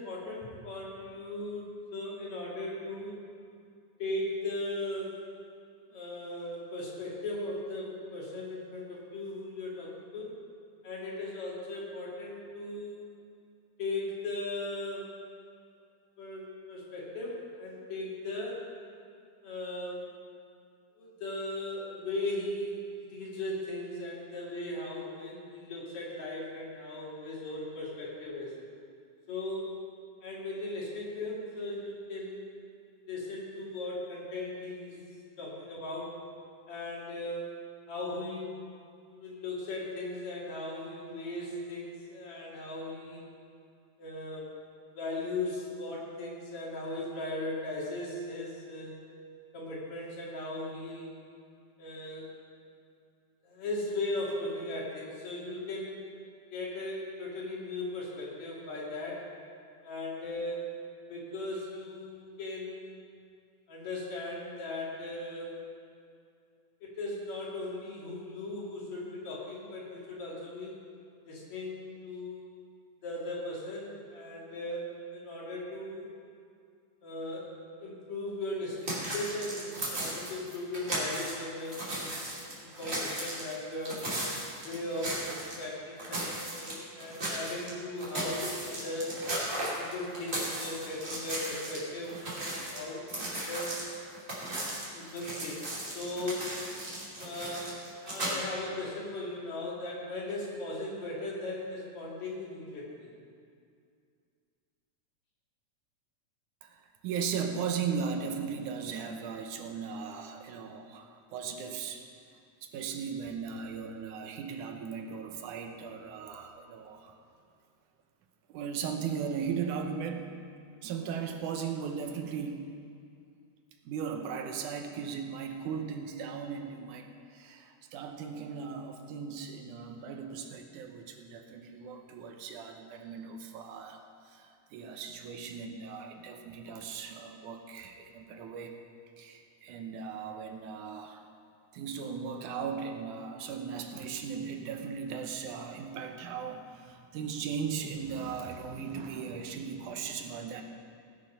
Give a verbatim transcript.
important for you. So, in order to take the uh, perspective of the person in front of you who you're talking to, and it is also important to take the per- perspective and take the um, the way he deals with things and the way how he he looks at life and how his whole perspective is. So, and when you're listening to him, so you can listen to what content he's talking about and uh, how he looks at things and how he weighs things and how he uh, values what things and how he prioritizes his uh, commitments and how he uh, his way of looking at things. So you can get a totally new perspective by that, and uh, because you can understand that uh, it is not only who you who should be talking, but you should also be listening to the other person, and uh, in order to uh, improve your listening skills and to improve your knowledge of the conversation and your way of interacting and adding to how the good things so getting your perspective out the good things. So uh, I have a question for you now, that when is pausing better than responding immediately? Yes, yeah, pausing uh, definitely does have uh, its own, uh, you know, positives, especially when uh, you're in a heated argument or a fight, or uh, you know, when something you're in a heated argument. Sometimes pausing will definitely be on a brighter side because it might cool things down, and you might start thinking uh, of things in a brighter perspective, which will definitely work towards uh, the betterment of uh, the uh, situation, and uh, it definitely does uh, work in a better way. And uh, when uh, things don't work out in uh, certain aspiration, it, it definitely does uh, impact how things change, and uh, you know, we need to be uh, extremely cautious about that.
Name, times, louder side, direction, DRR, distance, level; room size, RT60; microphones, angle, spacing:
voice 1, 0.0-1.7 1.9-3.2 4.0-5.2 5.9-10.3 10.8-13.1 13.8-15.1 16.2-18.7 19.4-20.1 21.0-28.5 29.3-29.8 30.2-32.5 33.1-35.0 35.4-36.2 36.7-38.5 39.1-43.3 44.0-44.6 44.9-49.0 49.5-51.1 51.8-52.3 53.4-56.1 56.5-59.3 59.8-60.6 61.1-62.9 63.7-65.8 66.8-70.8 71.2-72.4 73.0-76.1 77.0-77.5 77.8-84.1 84.6-89.2 89.8-93.7 94.9-96.6 97.2-103.1, left 2 dB, 65° left, -4 dB, 3.5 m, -38 dB
sound 1, 78.8-81.4 81.7-85.6 86.0-87.7 88.0-91.8 92.1-98.3, right 1 dB, 25° right, 2.8 m, -36 dB
voice 2, 106.6-112.0 112.6-117.2 118.5-120.3 120.8-122.7 123.9-138.8 139.2-141.2 141.7-150.6, right 6 dB, 85° right, 4 dB, 2.4 m, -37 dB
18.5 x 6.5 x 5.5 m, 2.3 s
omnidirectional pair, 3.5 m